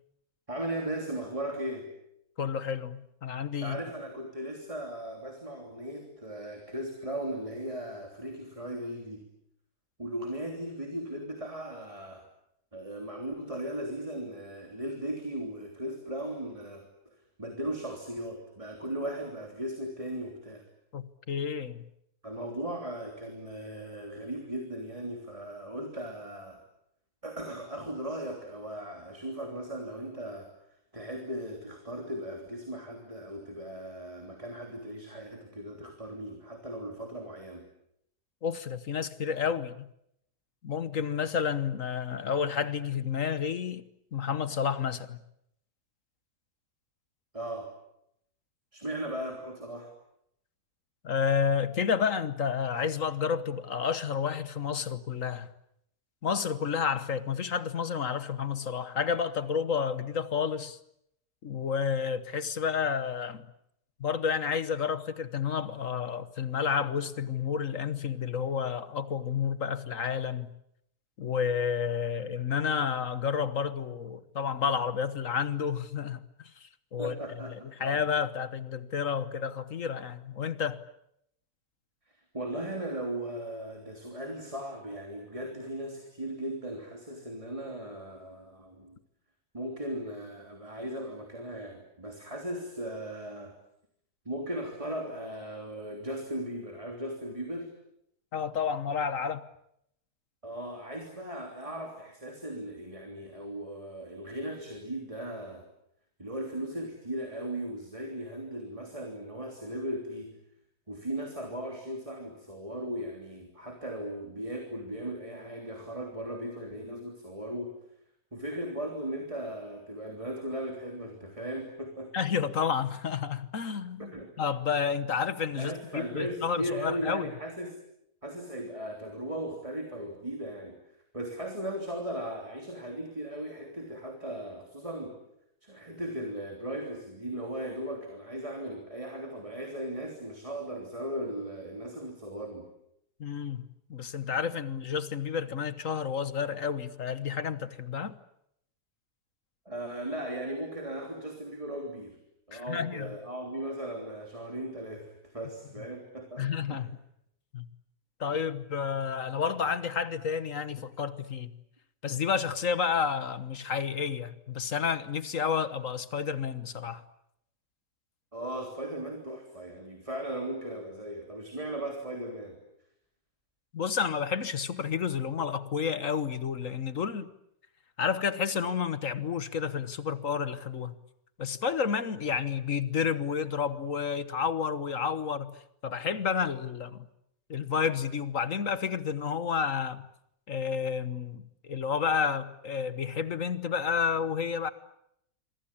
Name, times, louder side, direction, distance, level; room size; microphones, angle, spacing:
voice 1, 0.5-1.9 3.6-9.2 10.0-12.3 12.7-16.9 17.4-20.6 22.2-26.6 27.2-30.5 30.9-37.6 47.3-47.8 48.7-49.9 77.0-78.0 82.1-89.0 89.5-93.5 94.2-97.7 100.4-105.7 106.2-110.4 110.9-117.7 118.3-122.1 124.0-124.3 125.5-127.8 128.2-130.8 131.1-135.2 135.6-142.7 149.6-152.2 152.5-156.9 158.2-158.4 168.3-172.6, right 1 dB, 20° right, 3.3 m, -37 dB
voice 2, 2.4-3.8 20.9-21.9 38.4-39.9 40.6-43.8 44.1-45.2 51.0-55.5 56.2-60.8 61.4-63.5 64.0-70.5 71.2-77.2 77.5-80.8 98.3-99.4 122.1-127.3 143.2-148.1 152.5-153.2 156.4-156.9 157.5-157.7 158.2-161.6 162.0-167.0 173.7-177.3 178.0-180.9 181.4-187.1 187.5-190.0 190.5-194.7, left 7 dB, 60° left, 1.6 m, -30 dB
27.5 x 23.5 x 8.6 m
omnidirectional pair, 1.6 m